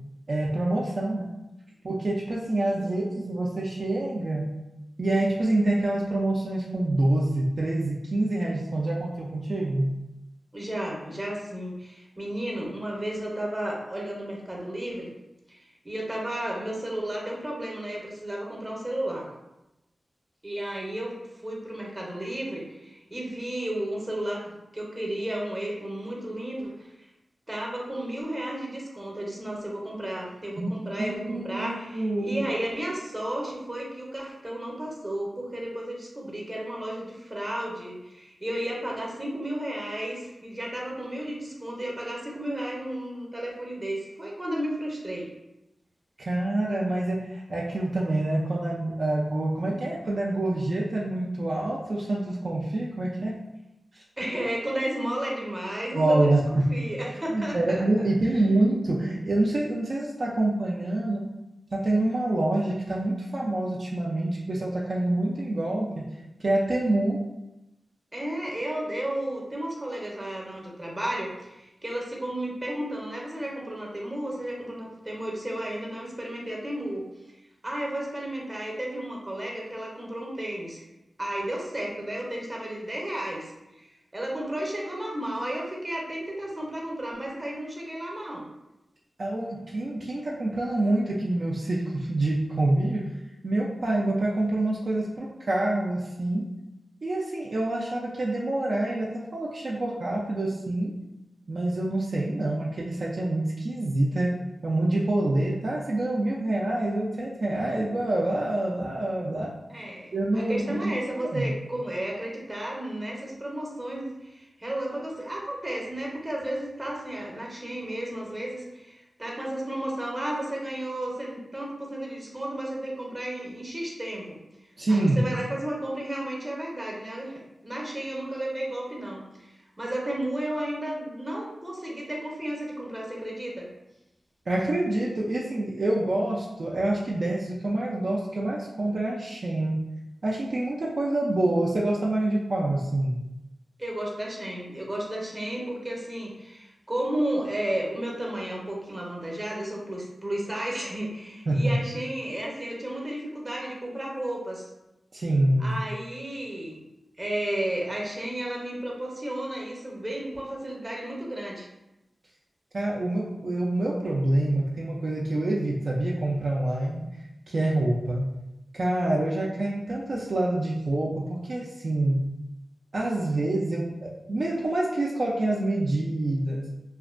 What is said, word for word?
é promoção. Porque, tipo assim, às vezes você chega e aí, tipo assim, tem aquelas promoções com doze treze quinze reais de desconto. Já aconteceu contigo? Já, já sim. Menino, uma vez eu estava olhando o Mercado Livre e eu estava, meu celular deu problema, né? Eu precisava comprar um celular. E aí eu fui para o Mercado Livre e vi um celular que eu queria, um iPhone muito lindo, tava com mil reais de desconto. Eu disse, nossa, eu vou comprar, eu vou comprar, eu vou comprar. E Hum. aí a minha sorte foi que o cartão não passou, porque depois eu descobri que era uma loja de fraude e eu ia pagar cinco mil reais, e já estava com mil de desconto, e ia pagar cinco mil reais num, num telefone desse. Foi quando eu me frustrei. Cara, mas é, é aquilo também, né? Quando a, a gor- como é que é? Quando a gorjeta é muito alta, o Santos desconfia, como é que é? É, quando a esmola é demais, o santo Bola. desconfia. É, e tem muito. Eu não sei, eu não sei se você está acompanhando. Tá tendo uma loja que tá muito famosa ultimamente, que o pessoal tá caindo muito em golpe, que é a Temu. É, eu, eu tenho umas colegas lá onde eu trabalho que elas ficam me perguntando, né? Você já comprou na Temu? Você já comprou na Temu? Eu disse, eu ainda não experimentei a Temu. Ah, eu vou experimentar. Aí teve uma colega que ela comprou um tênis. Aí deu certo, né? O tênis estava de dez reais. Ela comprou e chegou normal. Aí eu fiquei até em tentação para comprar, mas aí eu não cheguei lá não. Ah, o- Quem, quem tá comprando muito aqui no meu ciclo de convívio? Meu pai. Meu pai comprou umas coisas pro carro, assim. E assim, eu achava que ia demorar. Ele até falou que chegou rápido, assim. Mas eu não sei, não. Aquele site é muito esquisito. É é um monte de rolê. Tá, você ganhou mil reais, oitocentos reais, blá, blá, blá, blá, blá. É, Eu a não, questão é essa, você não. com- é, acreditar nessas promoções relâmpagos. Acontece, né? Porque às vezes tá assim, na Shein mesmo, às vezes tá com essas promoções. Ah, você ganhou cem tanto por cento de desconto, mas você tem que comprar em, em X tempo. Aí você vai Sim. lá e faz uma compra e realmente é verdade, né? Na Shein eu nunca levei golpe, não. Mas a Temu eu ainda não consegui ter confiança de comprar, você acredita? Acredito. E assim, eu gosto, eu acho que dessas, o que eu mais gosto, o que eu mais compro é a Shein. A Shein tem muita coisa boa. Você gosta mais de qual, assim? Eu gosto da Shein. Eu gosto da Shein porque, assim, como é, o meu tamanho é um pouquinho avantajado, eu sou plus, plus size, e a Shein, é assim, eu tinha muita dificuldade de comprar roupas. Sim. Aí, é, a Shein, ela me proporciona isso bem com uma facilidade muito grande. Cara, o meu, o meu problema é que tem uma coisa que eu evito, sabia? Comprar online, que é roupa. Cara, eu já caí em tantas lados de roupa, porque assim, às vezes eu. me- Por mais que eles coloquem as medidas,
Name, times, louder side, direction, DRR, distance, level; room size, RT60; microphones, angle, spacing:
voice 1, 0.3-1.3 1.8-4.4 5.0-9.9 30.6-30.7 31.1-32.5 46.2-53.4 53.9-54.0 55.9-56.7 57.3-61.3 61.7-66.1 66.4-67.2 89.2-93.1 93.4-96.5 97.0-101.0 101.5-104.4 104.6-109.5 110.1-111.5 124.8-125.2 134.5-139.9 140.2-143.2 151.5-151.8 155.1-155.8 162.7-167.1 167.5-168.3 168.7-172.3 172.9-176.7, right 1 dB, 60° right, -4 dB, 0.3 m, -26 dB
voice 2, 10.5-15.1 15.5-19.3 20.4-26.9 27.5-45.3 54.2-56.4 56.7-58.1 68.1-77.1 77.6-80.8 81.2-88.5 109.7-124.4 124.9-133.7 143.8-154.7 155.6-156.8 157.2-161.7, right 1 dB, 25° right, -2 dB, 0.6 m, -33 dB
2.5 x 2.1 x 2.4 m, 0.92 s
cardioid pair, 60°, 0 cm